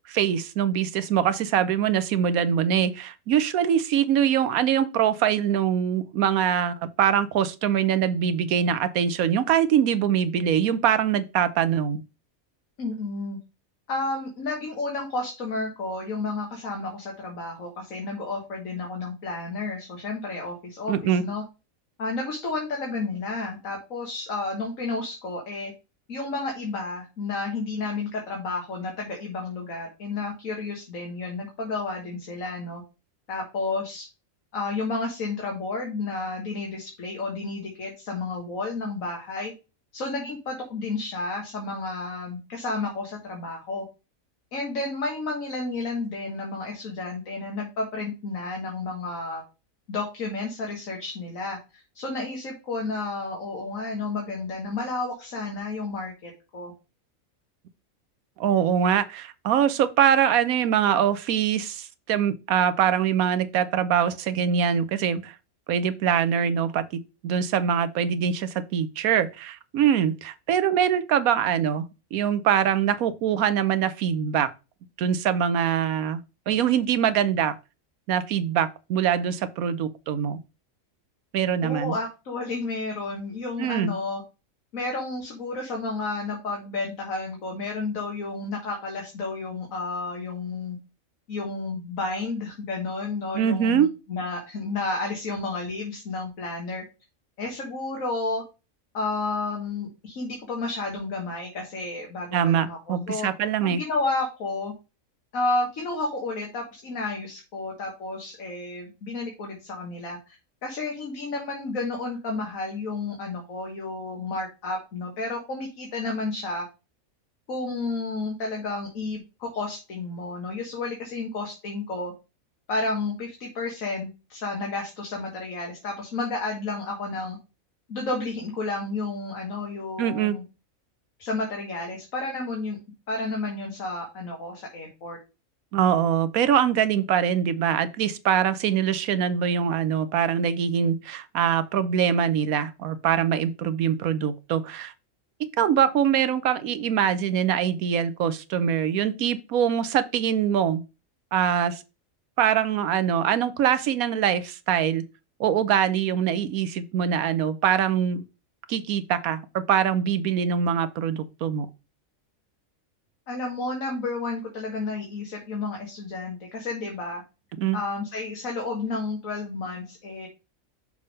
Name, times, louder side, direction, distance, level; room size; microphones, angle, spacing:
voice 1, 0.1-12.0 20.9-21.2 58.4-65.3 65.7-71.8 72.1-74.5 75.0-76.2 76.5-77.5 78.1-80.4 81.3-82.0 83.6-83.9 93.3-93.9 102.3-103.8 130.0-130.3 135.7-144.9 145.6-150.8 151.3-151.8 152.4-155.0 155.4-158.2 158.7-161.7 167.6-167.8, right 9 dB, 85° right, 1.2 m, -23 dB
voice 2, 12.8-13.4 13.9-21.4 22.0-25.7 26.1-32.8 33.3-34.1 34.5-39.5 39.9-43.8 44.5-49.4 49.9-56.7 81.6-84.2 84.7-90.8 91.3-96.8 97.4-98.4 98.9-103.3 103.6-104.7 105.3-110.4 110.6-116.7 117.5-122.1 122.7-127.4 127.9-130.4 131.2-132.8 133.1-135.2 163.3-167.2 167.7-170.3, left 3 dB, 70° left, 1.9 m, -31 dB
6.5 x 3.5 x 5.3 m
omnidirectional pair, 1.4 m